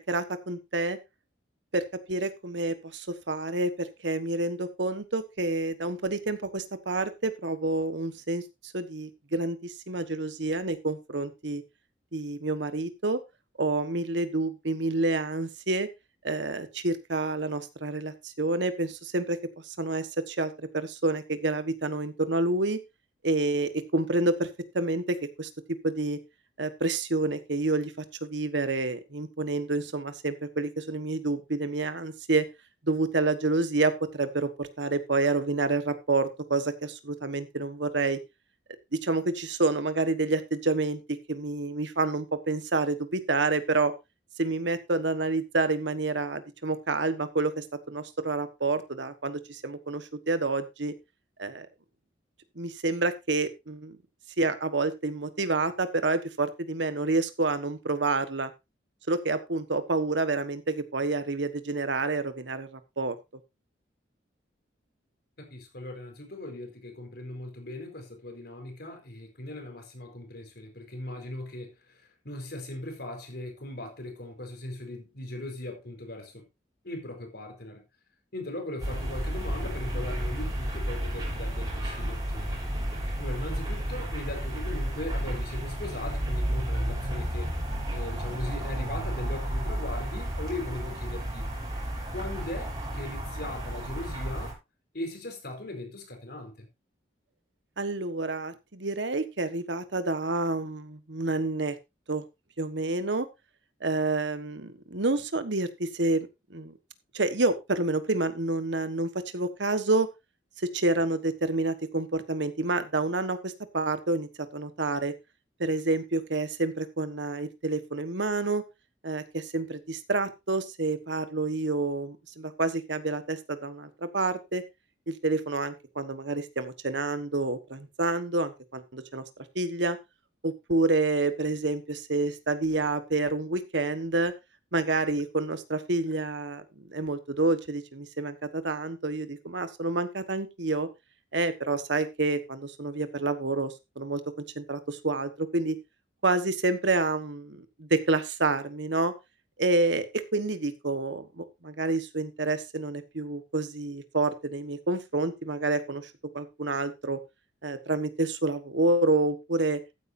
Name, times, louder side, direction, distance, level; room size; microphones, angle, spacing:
voice 1, 0.1-1.0 1.7-8.4 8.7-11.6 12.1-13.2 13.6-15.9 16.2-19.4 19.7-22.8 23.2-24.5 24.7-25.5 25.8-26.2 26.6-32.4 32.9-38.2 38.9-43.9 44.4-50.9 51.4-51.7 52.6-54.0 54.4-58.5 59.1-63.2 97.8-101.8 102.1-102.2 102.6-103.3 103.8-106.7 107.1-110.1 110.7-115.1 115.6-118.6 119.0-124.6 125.1-129.2 129.5-130.0 130.4-134.3 134.7-136.6 136.9-140.9 141.3-144.2 144.5-145.8 146.2-149.1 149.6-150.1 150.3-157.2 157.6-159.8, right 2 dB, 70° right, 1.4 m, -28 dB
voice 2, 65.4-71.7 72.2-76.4 76.8-77.8 78.3-82.6 83.2-87.5 87.9-91.4 92.1-94.6 94.9-96.7, left 1 dB, 60° left, 4.5 m, -39 dB
sound 1, 78.8-94.5, equal, 25° right, 7.1 m, -32 dB
14.5 x 9.7 x 2.7 m
head